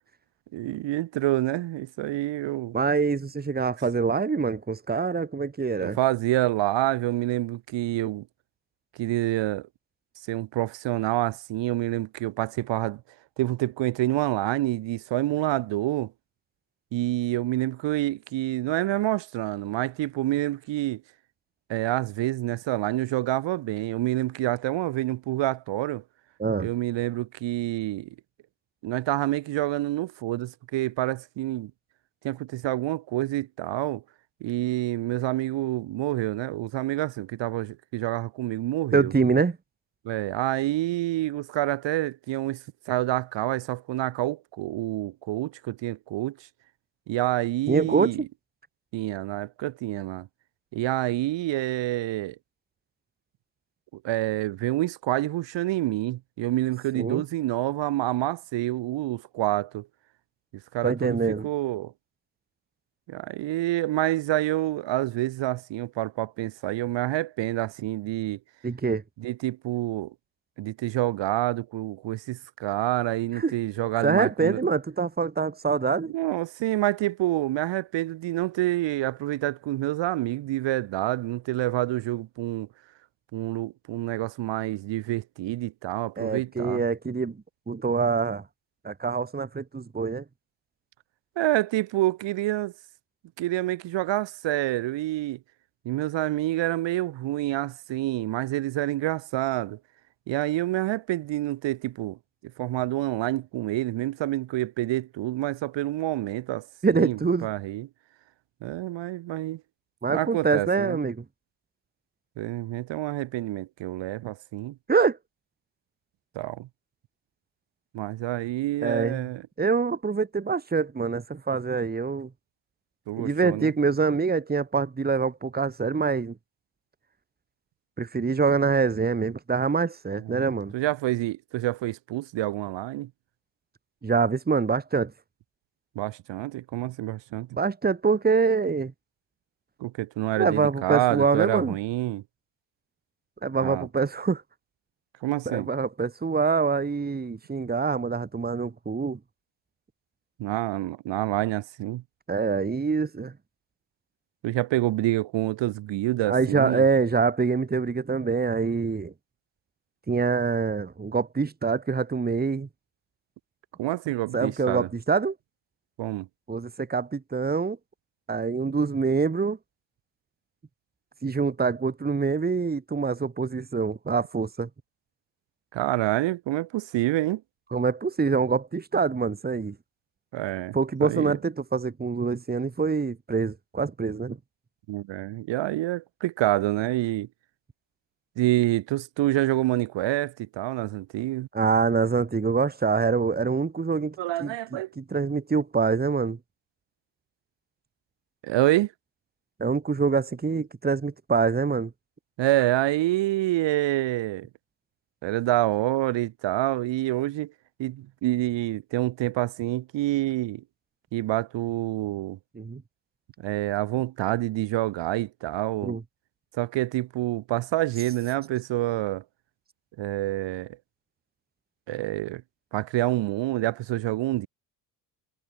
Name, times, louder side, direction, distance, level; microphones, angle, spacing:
voice 1, 0.5-2.8 5.8-8.3 9.0-9.7 10.3-13.0 13.4-16.1 16.9-21.0 21.7-26.0 26.6-28.1 28.8-31.7 32.2-34.0 34.4-39.1 40.0-46.4 47.1-48.3 48.9-50.3 50.7-52.4 53.9-59.9 60.7-61.9 63.1-68.4 69.2-70.1 70.6-74.6 76.1-82.7 83.3-86.8 91.4-92.7 93.4-95.4 95.8-99.8 100.3-102.2 102.4-106.7 106.9-107.9 108.6-109.6 110.1-111.0 112.4-114.8 116.3-116.7 117.9-119.4 123.1-123.7 130.1-130.4 130.7-133.1 135.9-137.5 139.8-142.2 143.6-143.9 145.2-145.7 150.4-152.0 154.4-156.8 163.8-164.9 166.0-166.3 175.7-177.4 180.3-181.4 184.9-187.3 188.4-191.5 194.2-194.9 198.4-198.9 202.4-204.5 205.2-207.5 207.8-210.6 211.1-212.4 213.4-216.0 216.5-219.2 220.0-220.8 221.9-222.4 222.7-224.5, right 16 dB, 70° right, 2.8 m, -27 dB
voice 2, 2.7-6.0 26.4-26.7 38.9-39.6 47.7-48.1 57.0-57.2 60.8-61.5 68.6-69.0 73.4-73.5 74.0-76.1 86.2-87.4 87.7-88.4 88.8-90.2 106.8-107.5 110.0-111.2 114.9-115.2 118.8-119.3 119.6-122.3 123.2-126.4 128.0-130.7 134.0-135.1 137.6-138.9 140.4-141.8 143.4-144.4 145.5-149.2 152.3-153.3 156.3-159.1 160.1-162.7 164.3-165.4 166.5-167.8 168.3-169.6 171.2-174.7 177.7-179.8 180.7-184.4 191.5-194.2 194.4-196.4 199.6-201.9 212.6-212.8 215.8-216.0, right 5 dB, 20° right, 1.9 m, -25 dB
cardioid pair, 95°, 46 cm